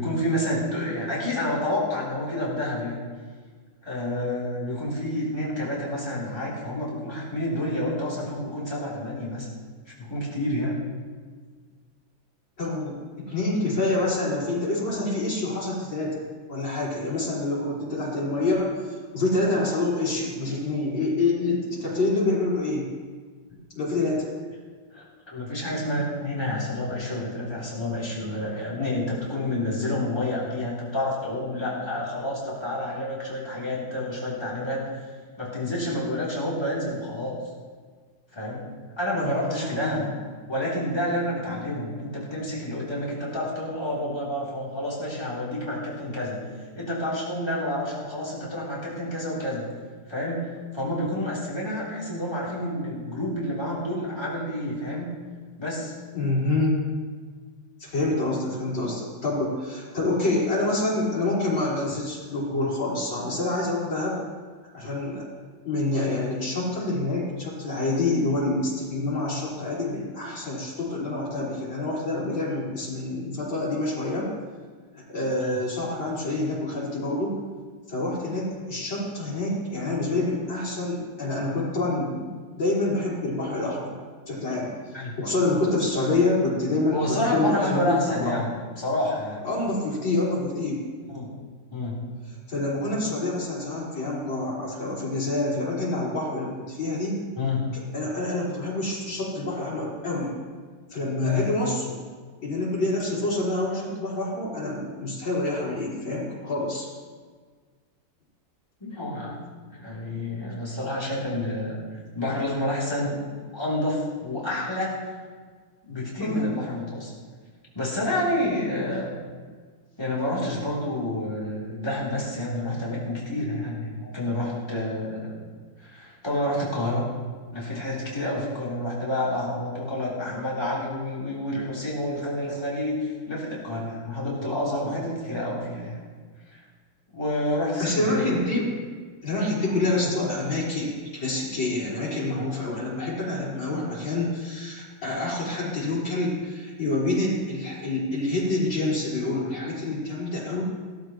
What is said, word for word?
بيكون في مثلا د- يعني اكيد انا اتوقع ان هو كده في دهب يعني. آه بيكون في اتنين كباتن مثلا معاك، فهم بيكونوا حاكمين الدنيا، وانت اصلا فيكم بيكون سبعة تمانية مثلا، مش بيكون كتير يعني. طب اتنين كفايه مثلا لو في، طب افرض مثلا في ايشيو حصل في ثلاثه ولا حاجه، يعني مثلا لو انت تحت الميه وفي ثلاثه حصل لهم ايشيو مش اتنين، ايه ايه الكابتنين دول بيعملوا له ايه لو في ثلاثه؟ مفيش حاجه اسمها اتنين هيحصل لهم قشر ولا تلاته هيحصل لهم قشر. يا ابني انت بتكون منزلهم الميه قبليها، انت بتعرف تعوم؟ لا خلاص، طب تعالى اعلمك شويه حاجات وشويه تعليمات. ما بتنزلش، ما بيقولكش اهو انزل وخلاص. فاهم؟ انا ما جربتش في دهب، ولكن ده اللي انا بتعلمه. انت بتمسك اللي قدامك، انت بتعرف تعوم؟ اه والله بعرف اعوم. خلاص ماشي، هوديك مع الكابتن كذا. انت بتعرفش تعوم؟ لا ما بعرفش اعوم. خلاص انت تروح مع الكابتن كذا وكذا. فاهم؟ فهم بيكونوا مقسمينها بحيث ان هم عارفين ان الجروب اللي معاهم دول عمل ايه. فاهم؟ بس. امم فهمت قصدك فهمت قصدك. طب طب اوكي، انا مثلا انا ممكن ما ما انزلش بلو هول خالص صح، بس انا عايز اروح دهب عشان من يعني الشط اللي هناك، الشط العادي اللي هو الاستجمام على الشط عادي، من احسن الشطوط اللي انا رحتها قبل كده. انا رحت دهب قبل كده بس من فتره قديمه شويه. آه صاحبي كان عنده شاليه هناك وخالتي برضه، فروحت هناك الشط هناك، يعني انا بالنسبه لي من احسن. انا انا كنت طبعا دايما بحب البحر الاحمر بشكل عام، وخصوصا لما كنت في السعوديه كنت دايما هو كنت الصراحة البحر كل الأحمر خروجاتي أحسن بحر. يعني، بصراحة يعني. انضف بكتير انضف بكتير. مم. مم. فلما كنا في السعوديه مثلا سواء في ينبع او في أو في الجزائر، في الاماكن اللي على البحر اللي كنت فيها دي، مم. ك- انا انا انا كنت بحب الش- شط البحر الاحمر قوي. فلما اجي مصر ان انا يكون ليا نفس الفرصه ان انا اروح شط البحر الاحمر، انا مستحيل اغيرها من ايدي، فاهم خالص. هو يعني أنا الصراحة شايف إن البحر الأحمر أحسن، أنظف وأحلى بكتير من البحر المتوسط. بس أنا يعني آه، يعني ما رحتش برضو آه، دهب، بس يعني رحت أماكن كتير يعني. ممكن رحت آه، طبعا رحت القاهرة، لفيت حتت كتير قوي في القاهرة. رحت بقى الأهرامات وقلعة محمد علي و- و- والحسين والخان الخليلي. لفيت القاهرة يعني، وحديقة الأزهر وحتت كتير قوي فيها يعني. ورحت بس الاماكن اسكندرية. دي الاماكن دي كلها بس تبقى اماكن كلاسيكيه، يعني اماكن معروفه قوي. انا بحب انا لما اروح مكان اخد حد لوكال يوريني الهيدن جيمس اللي بيقولوا الحاجات الجامده قوي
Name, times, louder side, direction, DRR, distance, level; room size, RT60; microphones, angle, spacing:
voice 1, 0.0-3.0 3.8-9.5 10.0-10.8 24.9-34.9 35.4-37.3 38.3-38.6 39.0-40.1 40.5-46.4 46.7-49.6 50.1-50.5 50.7-55.1 55.6-55.9 75.4-75.6 84.9-85.1 86.9-88.5 88.8-89.4 91.1-91.3 91.7-92.0 97.4-97.6 101.2-101.5 108.8-109.4 109.7-111.8 112.1-113.2 113.5-114.9 115.8-117.1 117.7-119.1 120.0-125.4 125.8-127.1 127.5-136.0 136.5-136.6 137.1-138.4 140.0-140.1, left 1 dB, 15° left, -7 dB, 3.4 m, -29 dB
voice 2, 12.6-13.0 13.2-16.2 16.5-18.8 19.1-22.8 23.8-24.3 39.2-40.2 56.1-56.8 57.8-64.2 64.7-65.3 65.6-74.3 75.0-77.4 77.9-82.3 82.6-84.0 84.3-84.7 85.2-88.5 89.4-90.8 92.5-97.2 97.7-100.4 100.9-102.0 102.4-106.9 116.2-116.4 137.8-138.7 139.2-140.9 141.1-150.6, left 2 dB, 80° left, -7 dB, 5.6 m, -27 dB
17.5 x 13.0 x 3.2 m, 1.5 s
omnidirectional pair, 2.0 m